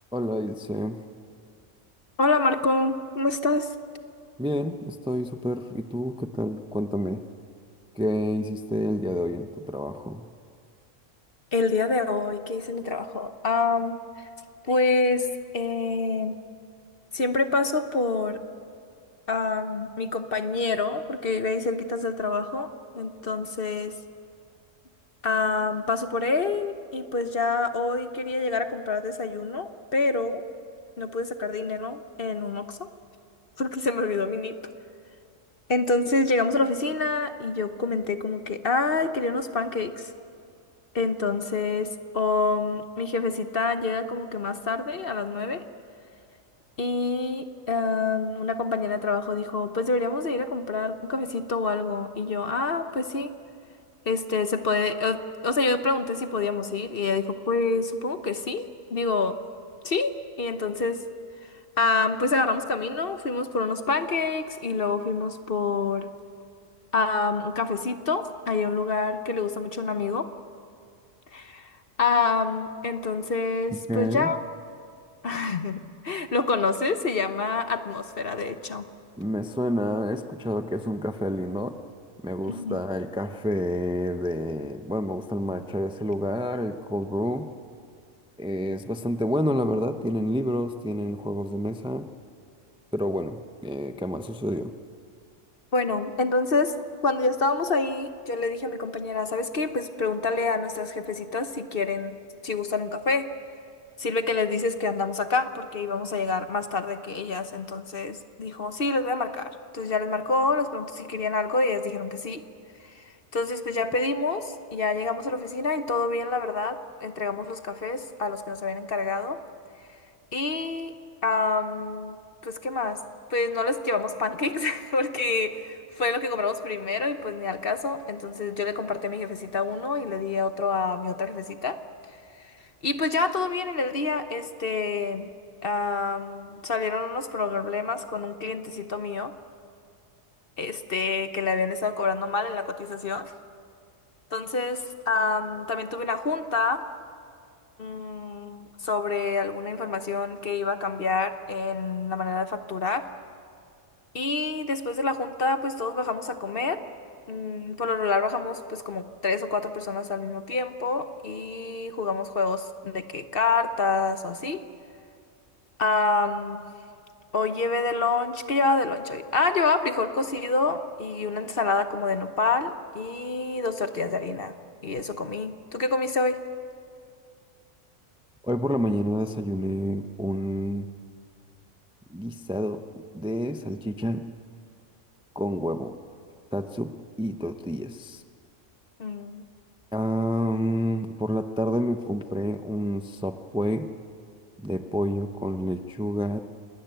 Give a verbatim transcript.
Hola, Ilse. Hola Marco, ¿cómo estás? Bien, estoy súper. ¿Y tú qué tal? Cuéntame, ¿qué hiciste el día de hoy en tu trabajo? El día de hoy, ¿qué hice en mi trabajo? Am, pues eh, siempre paso por am, mi compañero, porque vive ahí cerquitas del trabajo, entonces am, paso por él y pues ya hoy quería llegar a comprar desayuno, pero no pude sacar dinero en un Oxxo porque se me olvidó mi N I P. Entonces llegamos a la oficina y yo comenté como que, ay, quería unos pancakes. Entonces, um, mi jefecita llega como que más tarde, a las nueve, y um, una compañera de trabajo dijo, pues deberíamos de ir a comprar un cafecito o algo. Y yo, ah, pues sí, este, se puede, o, o sea, yo le pregunté si podíamos ir, y ella dijo, pues supongo que sí. Digo, sí, y entonces, um, pues agarramos camino, fuimos por unos pancakes, y luego fuimos por um, un cafecito, hay un lugar que le gusta mucho a un amigo. Am, entonces, pues ya, Ok. lo conoces, se llama Atmósfera, de hecho. Me suena, he escuchado que es un café lindo. Me gusta el café de, bueno, me gusta el matcha de ese lugar, el cold brew. Es bastante bueno, la verdad. Tienen libros, tienen juegos de mesa. Pero bueno, eh, ¿qué más sucedió? Bueno, entonces, cuando ya estábamos ahí, yo le dije a mi compañera, ¿sabes qué? Pues pregúntale a nuestras jefecitas si quieren, si gustan un café. Sirve que les dices que andamos acá porque íbamos a llegar más tarde que ellas. Entonces dijo, sí, les voy a marcar. Entonces ya les marcó, les preguntó si querían algo y ellas dijeron que sí. Entonces, pues ya pedimos y ya llegamos a la oficina y todo bien, la verdad. Entregamos los cafés a los que nos habían encargado. Y, am, pues, ¿qué más? Pues no les llevamos pancakes porque fue lo que compramos primero y pues ni al caso. Entonces yo le compartí a mi jefecita uno y le di a otro a mi otra jefecita. Y pues ya todo bien en el día. Este, am, salieron unos problemas con un clientecito mío, este, que le habían estado cobrando mal en la cotización. Entonces, am, también tuve una junta mm, sobre alguna información que iba a cambiar en la manera de facturar. Y después de la junta, pues todos bajamos a comer. Mm, por lo regular bajamos pues como tres o cuatro personas al mismo tiempo y jugamos juegos de que cartas o así. Am, Hoy llevé de lunch, ¿qué llevaba de lunch hoy? Ah, llevaba frijol cocido y una ensalada como de nopal y dos tortillas de harina. Y eso comí. ¿Tú qué comiste hoy? Hoy por la mañana desayuné un guisado de salchicha con huevo, catsup y tortillas. Mm, Am, por la tarde me compré un Subway de pollo con lechuga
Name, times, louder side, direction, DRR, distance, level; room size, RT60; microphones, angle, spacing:
voice 1, 0.1-1.0 4.4-7.2 8.0-10.3 73.7-74.3 79.2-81.8 82.2-87.5 88.4-92.1 92.9-94.7 178.4-180.9 182.1-182.8 183.1-184.2 185.3-185.9 186.5-186.9 187.2-188.2 189.9-193.9 194.6-196.4, equal, 5° right, 8 dB, 0.7 m, -28 dB
voice 2, 2.2-3.7 11.5-14.0 14.6-15.3 15.5-16.4 17.1-18.4 19.3-22.7 22.9-24.0 25.2-30.4 31.0-32.9 33.6-34.5 35.7-40.1 40.9-45.6 46.8-53.3 54.1-59.4 59.8-61.0 61.8-66.1 66.9-70.3 71.3-71.7 72.0-74.4 75.2-78.8 82.5-82.8 95.7-96.7 97.0-102.2 102.4-103.3 104.0-112.4 112.9-113.0 113.3-119.4 120.3-120.9 121.2-122.2 122.4-123.0 123.3-131.8 132.8-135.3 135.6-139.3 140.6-143.3 144.3-146.8 147.8-153.0 154.1-156.8 157.3-164.6 165.8-166.6 167.3-174.6 174.8-176.4 189.0-189.4, left 4 dB, 45° left, 9 dB, 1.1 m, -27 dB
28.5 x 19.5 x 9.2 m, 2.3 s
omnidirectional pair, 1.4 m